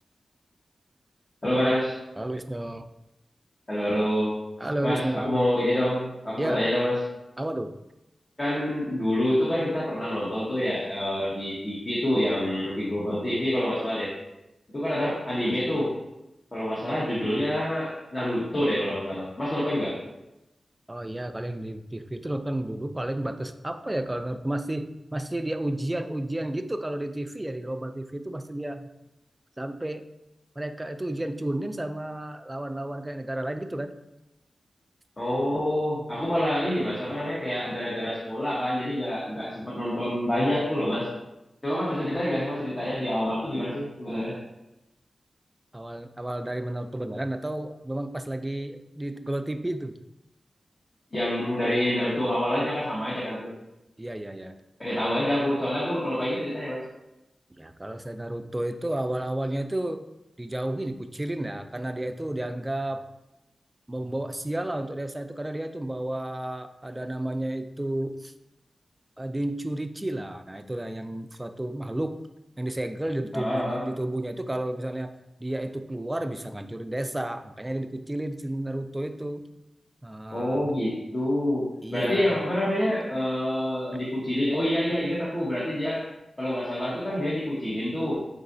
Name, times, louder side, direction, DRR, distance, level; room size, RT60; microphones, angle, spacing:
voice 1, 1.4-1.9 3.7-4.4 4.8-7.0 8.4-14.2 14.7-16.0 16.5-20.0 35.2-41.1 41.6-44.4 51.1-53.5 54.8-56.8 73.3-73.8 80.3-86.0 86.4-88.3, left 1 dB, 35° left, -7 dB, 1.0 m, -27 dB
voice 2, 2.2-2.9 4.6-5.4 6.4-6.6 7.4-7.7 20.9-28.9 29.6-30.1 30.6-34.0 45.7-50.0 54.0-54.6 55.0-55.1 57.5-60.0 60.4-63.1 63.9-68.3 69.2-72.2 72.6-75.1 75.4-79.5 80.0-80.6 81.8-82.4, right 1 dB, 20° right, 8 dB, 0.3 m, -32 dB
3.9 x 3.8 x 2.6 m, 0.92 s
cardioid pair, 60°, 0 cm